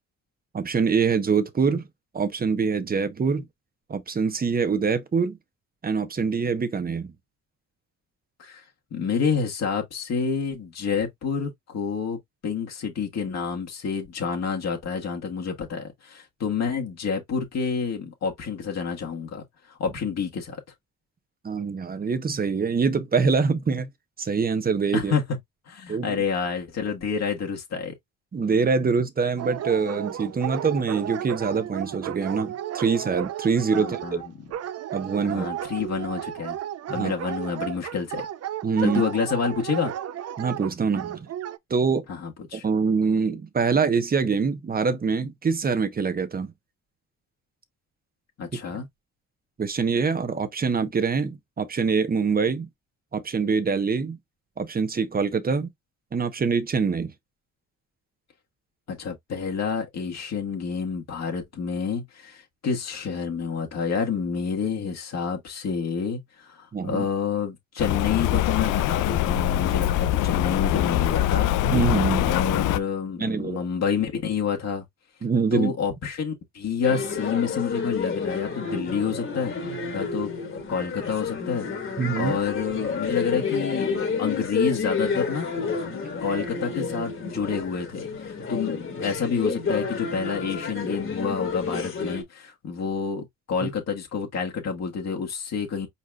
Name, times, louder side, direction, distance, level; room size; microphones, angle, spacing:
voice 1, 0.5-1.9 2.1-3.5 3.9-5.4 5.8-7.1 21.4-23.9 24.2-25.1 25.9-26.2 28.3-34.2 34.9-35.5 36.9-37.1 38.6-39.0 40.4-41.3 41.7-42.1 42.5-46.5 48.5-48.6 49.6-52.7 53.1-54.2 54.6-55.7 56.1-57.1 66.7-67.1 71.7-72.3 73.2-73.6 75.2-75.7 82.0-82.4 93.6-93.7, right 5 dB, 30° right, 0.9 m, -24 dB
voice 2, 8.9-20.6 24.9-25.2 25.7-27.9 33.7-34.2 35.2-36.6 36.9-38.2 38.8-39.9 42.1-42.6 48.4-48.9 58.9-71.5 72.2-74.8 75.5-79.5 79.9-80.3 80.7-81.7 82.2-85.5 86.2-95.9, left 6 dB, 60° left, 1.7 m, -28 dB
Dog, 29.4-41.6, right 11 dB, 55° right, 0.6 m, -33 dB
Rain, 67.8-72.8, left 13 dB, 85° left, 0.5 m, -23 dB
sound 1, 76.8-92.2, left 5 dB, 40° left, 1.7 m, -30 dB
4.8 x 4.1 x 2.3 m
cardioid pair, 90°, 30 cm